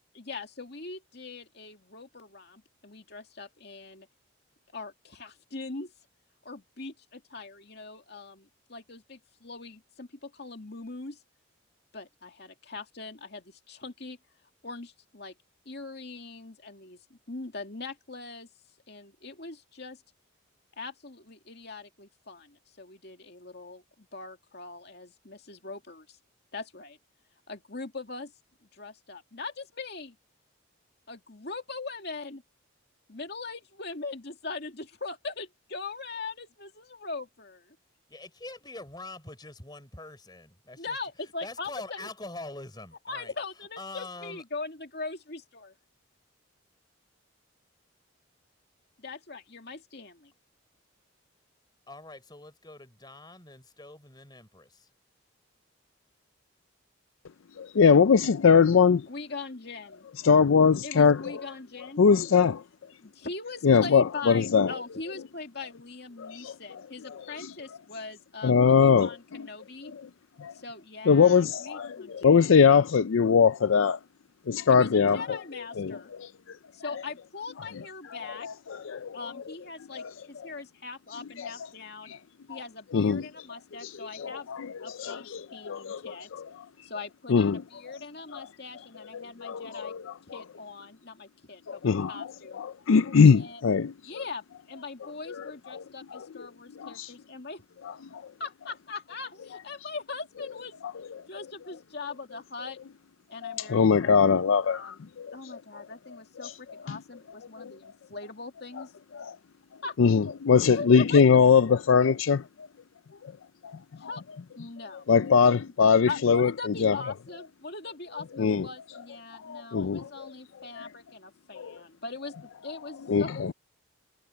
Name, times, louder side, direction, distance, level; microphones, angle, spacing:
voice 1, 0.1-4.1 4.7-5.9 6.4-11.2 11.9-14.2 14.6-15.3 15.7-18.5 18.9-20.0 20.7-26.2 26.5-27.0 27.5-28.3 28.7-30.2 31.1-32.4 33.1-37.8 40.8-42.1 43.1-45.7 49.0-50.3 59.1-60.1 60.8-62.0 63.0-69.9 70.5-72.6 74.7-76.1 76.7-78.5 79.1-82.1 82.5-84.5 84.8-86.3 86.8-89.9 90.3-92.6 93.2-93.7 94.0-97.6 98.0-98.1 98.4-100.8 101.3-102.8 103.3-105.0 105.3-108.9 109.8-110.0 110.7-111.2 114.0-114.2 114.5-115.0 116.1-123.5, left 3 dB, 55° left, 2.5 m, -41 dB
voice 2, 38.1-43.3 43.8-44.4 51.9-54.9, left 2 dB, 20° left, 3.8 m, -44 dB
voice 3, 57.6-59.1 60.2-61.4 62.0-62.6 63.6-64.7 66.2-66.5 68.4-69.1 70.4-70.5 71.1-74.0 74.5-75.4 75.8-76.3 78.4-79.2 81.4-81.5 82.1-82.2 82.5-82.6 82.9-83.3 83.8-86.4 87.3-87.6 88.3-88.5 89.1-90.4 91.7-92.3 92.5-93.9 95.3-95.5 95.7-95.8 96.1-96.2 96.8-97.1 98.1-98.2 103.4-105.3 106.4-106.5 106.9-107.0 107.6-107.7 109.1-109.4 110.0-112.7 113.2-113.3 113.6-114.1 115.1-117.0 118.4-118.7 119.4-120.3 120.7-120.8 121.5-121.7 123.1-123.5, left 6 dB, 75° left, 0.5 m, -22 dB
head